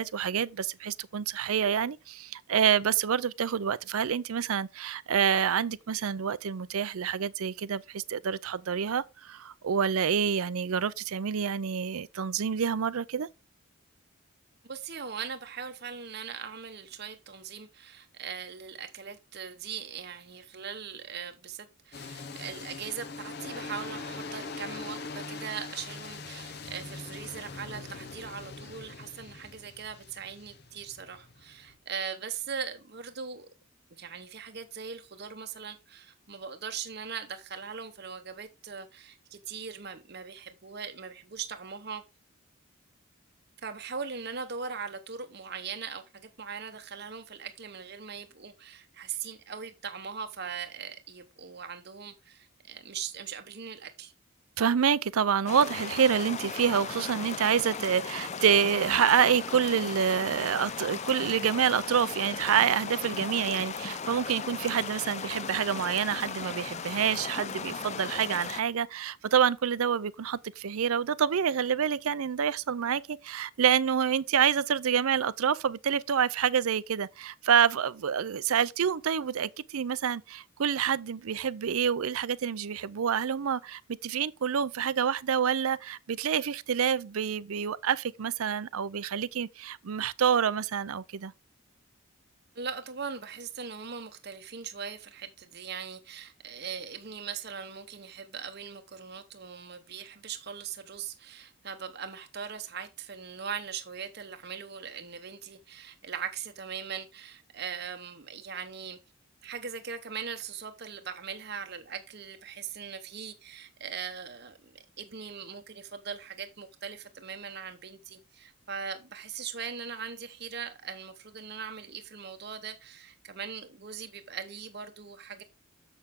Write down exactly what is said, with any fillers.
وحاجات بس بحيث تكون صحية يعني، آآ بس برضه بتاخد وقت، فهل أنتِ مثلًا آآ عندِك مثلًا الوقت المتاح لحاجات زي كده بحيث تقدري تحضّريها والّا إيه؟ يعني جرّبتِ تعملي يعني تنظيم ليها مرّة كده؟ بُصّي، هو أنا باحاول فعلًا إن أنا أعمل شوية تنظيم آآ للأكلات دي، يعني خلال آآ بالذات الأجازة بتاعتي باحاول أحضّر كام وجبة كده أشيلهم آآ في الفريزر على التحضير على طول، حاسة إن حاجة زي كده بتساعدني كتير صراحة. آآ بس برضه يعني في حاجات زي الخضار مثلًا ما باقدرش إن أنا أدخّلها لهم في الوجبات آه، كتير، ما ما بيحبوها ما بيحبوش طعمها، فباحاول إن أنا أدوّر على طُرق معيّنة أو حاجات معيّنة أدخّلها لهم في الأكل من غير ما يبقوا حاسين أوي بطعمها، فيبقوا عندهم آآ مش مش قابلين الأكل. فاهماكِ طبعًا، واضح الحيرة اللي أنتِ فيها، وخصوصًا إن أنتِ عايزة ت تحققي كل ال أط كل جميع الأطراف، يعني تحققي أهداف الجميع يعني، فممكن يكون في حد مثلًا بيحب حاجة معينة، حد ما بيحبهاش، حد بيفضّل حاجة عن حاجة، فطبعًا كل دوّة بيكون حاطِّك في حيرة، وده طبيعي خلّي بالِك يعني إن ده يحصل معاكِ، لإنه أنتِ عايزة ترضي جميع الأطراف، فبالتالي بتُقعي في حاجة زي كده. ف ف ف سألتيهم طيب واتأكدتِ مثلًا كل حد بيحب إيه، وإيه الحاجات اللي مش بيحبوها؟ هل هُم متفقين كلّهم في حاجة واحدة والّا بتلاقي في اختلاف بي بيوقّفِك مثلًا أو بيخلّيكِ محتارة مثلًا أو كده؟ لأ طبعًا باحس إن هُم مختلفين شوية في الحتّة دي، يعني آآ ابني مثلًا ممكن يحب أوي المكرونات وما بيحبش خالص الرز، فبابقى محتارة ساعات في نوع النشويات اللي أعمله، لإن بنتي العكس تمامًا. آمم يعني حاجة زي كده كمان الصوصات اللي باعملها على الأكل باحس إن في آآ ابني ممكن يفضّل حاجات مختلفة تمامًا عن بنتي. فباحس شوية إن أنا عندي حيرة المفروض إن أنا أعمل إيه في الموضوع ده، كمان جوزي بيبقى ليه برضه حاجات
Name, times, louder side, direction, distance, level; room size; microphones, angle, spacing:
voice 1, 0.0-13.3 54.6-91.3, right 7 dB, 85° right, 0.5 m, -27 dB
voice 2, 14.6-33.5 33.9-42.0 43.6-54.1 92.5-109.0 109.4-125.4, right 6 dB, 50° right, 0.8 m, -40 dB
sound 1, 21.9-31.8, left 4 dB, 50° left, 0.8 m, -42 dB
sound 2, 55.5-68.6, left 5 dB, 30° left, 0.4 m, -37 dB
7.2 x 6.6 x 3.6 m
head